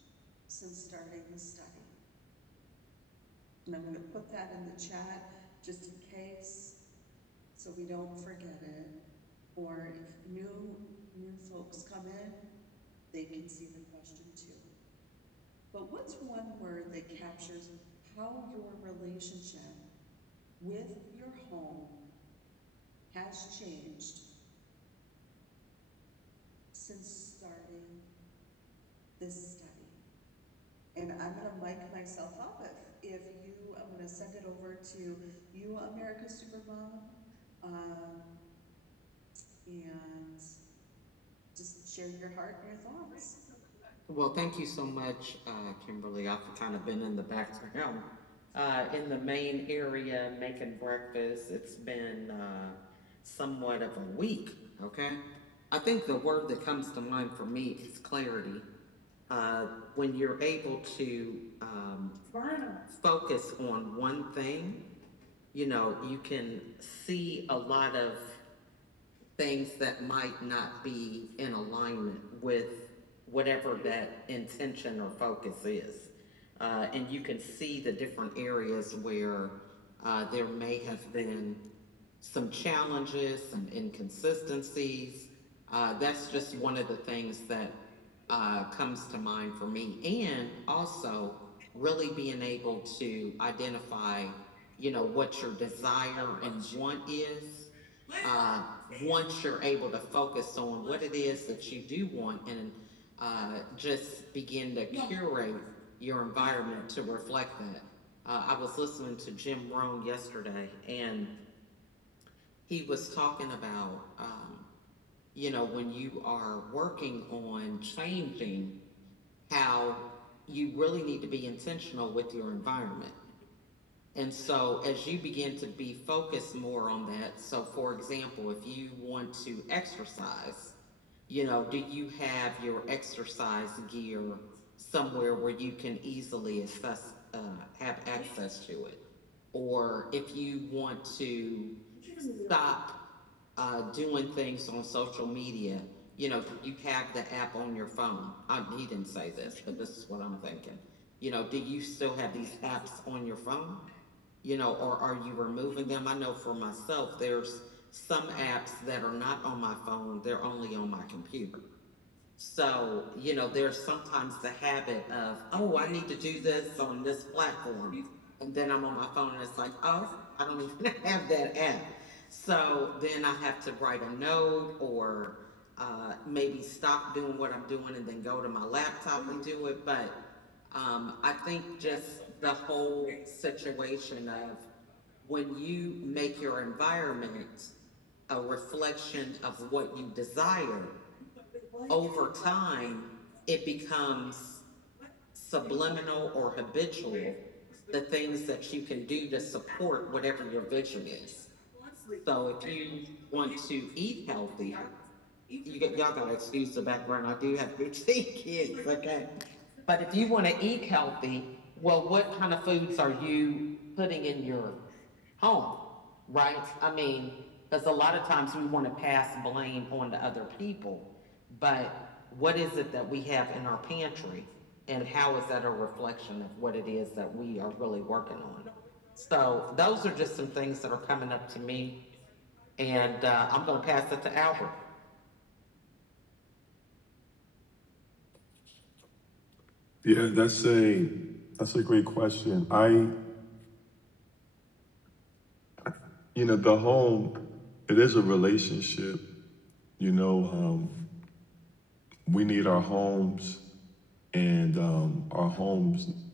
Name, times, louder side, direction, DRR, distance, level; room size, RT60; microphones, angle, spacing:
voice 1, 0.5-1.9 3.7-6.7 7.6-8.9 9.6-10.8 11.1-12.4 13.1-14.7 15.7-17.7 18.0-19.8 20.6-22.0 23.1-24.1 26.7-28.1 29.2-30.0 30.9-37.1 37.6-38.3 39.7-40.6 41.6-43.3, right 1 dB, 55° right, 2 dB, 4.1 m, -46 dB
voice 2, 43.8-48.0 48.5-52.7 53.3-55.2 55.7-58.6 59.3-59.7 60.0-64.8 65.5-68.4 69.4-72.7 73.3-75.9 76.6-79.5 80.0-81.6 82.2-85.2 85.7-87.7 88.3-91.3 91.7-94.3 94.8-102.7 103.2-105.6 106.0-107.8 108.2-111.3 112.7-114.6 115.4-118.8 119.5-120.0 120.5-123.1 124.2-130.5 131.3-134.4 134.8-137.0 137.3-138.9 139.5-141.7 142.0-142.8 143.6-145.9 146.2-150.8 151.2-153.8 154.4-157.6 157.9-161.5 162.4-168.0 168.4-175.3 175.8-180.1 180.7-184.6 185.3-187.7 188.3-190.9 191.4-191.5 191.7-193.1 193.5-194.6 195.0-195.1 195.4-197.4 197.9-201.4 201.7-204.9 205.5-209.6 209.9-211.5 211.8-213.6 214.0-214.8 215.4-215.7 216.3-217.3 217.7-221.0 221.5-221.9 222.3-224.4 224.9-228.7 229.1-232.0 232.6-234.7, left 3 dB, 45° left, 4 dB, 1.7 m, -34 dB
voice 3, 240.0-241.1 241.6-243.2 245.8-245.9 246.4-247.3 247.9-249.2 250.0-251.0 252.3-253.6 254.3-256.1, left 1 dB, 10° left, 8 dB, 1.4 m, -26 dB
28.5 x 17.5 x 9.7 m, 1.3 s
head